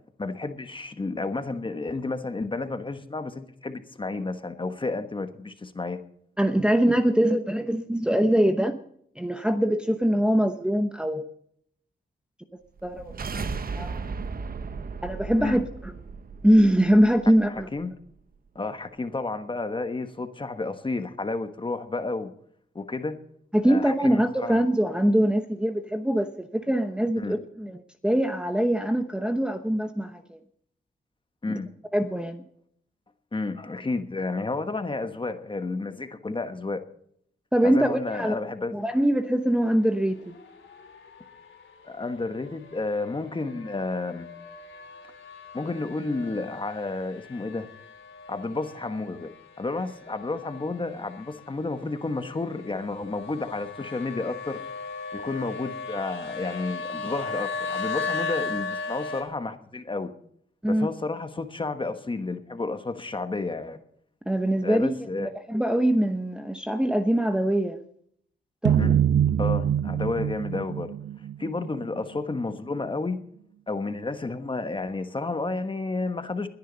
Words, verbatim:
ما بتحبش ال- او مثلا ب- انت مثلا البنات ما بتحبش تسمعه بس انت بتحبي تسمعيه مثلا، او فئه انت ما بتحبيش تسمعيها. أنا أنت عارف إن أنا كنت لسه بسألك السؤال زي ده، إنه حد بتشوف إن هو مظلوم أو الناس تستغرب أو كده بتسمعه. أنا بحب حكيم. بحب حكيم ح- أوي. حكيم. اه حكيم طبعا بقى، ده ايه صوت شعبي اصيل، حلاوه روح بقى و... وكده. حكيم آه طبعا حكيم عنده بصراحه. فانز وعنده ناس كتير بتحبه، بس الفكرة إن الناس بتقول مم. إن مش لايق عليا أنا كردوة أكون بسمع حكيم. بس أنا مم. بحبه يعني. امم اكيد، يعني هو طبعا هي اذواق، المزيكا كلها اذواق. طب يعني زي أنت ما قولي قلنا انا على بحب. مغني بتحس إن هو أندر ريتد. اندر ريتد، آه ممكن آه ممكن نقول على اسمه ايه ده، عبد الباسط حموده. عبد الباسط عبد الباسط حموده عبد الباسط حموده المفروض يكون مشهور، يعني مو- موجود على السوشيال ميديا اكتر، يكون موجود آه يعني ظاهر اكتر. عبد الباسط حموده اللي بيسمعوه الصراحه محدودين قوي، بس هو امم الصراحه صوت شعبي اصيل اللي بيحبوا الاصوات الشعبيه يعني. أنا بالنسبة آه لي بس اللي آه بحبه قوي من الشعبي القديم عدوية. تحفة. مم. اه عدوية جامد قوي برضه. في برضه من الاصوات المظلومه قوي، او من الناس اللي هم يعني الصراحه اه يعني ما خدوش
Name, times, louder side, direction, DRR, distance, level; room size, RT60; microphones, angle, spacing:
voice 1, 0.2-6.0 15.4-15.6 17.5-17.9 18.5-22.3 22.7-23.2 23.6-24.7 27.2-27.3 31.4-31.7 33.3-36.8 37.6-38.7 41.8-44.3 45.5-47.7 48.3-49.3 49.6-54.6 55.1-60.1 60.7-63.8 64.6-65.3 68.8-69.0 69.4-70.9 71.4-73.2 73.7-76.5, left 3 dB, 25° left, 8 dB, 1.3 m, -31 dB
voice 2, 6.4-8.8 9.2-11.3 12.8-13.4 13.8-14.0 15.0-15.9 16.4-17.7 23.5-30.4 31.5-31.6 31.9-32.5 37.5-38.4 38.7-40.3 60.6-60.9 64.3-67.8 68.6-68.8, equal, 5° right, 6 dB, 0.9 m, -23 dB
sound 1, 12.8-17.9, right 4 dB, 45° right, 1.0 m, -36 dB
sound 2, 39.5-59.2, left 4 dB, 75° left, 3.9 m, -38 dB
sound 3, 68.7-71.9, right 9 dB, 65° right, 0.5 m, -24 dB
21.0 x 10.5 x 4.0 m, 0.66 s
wide cardioid pair, 130°, 20 cm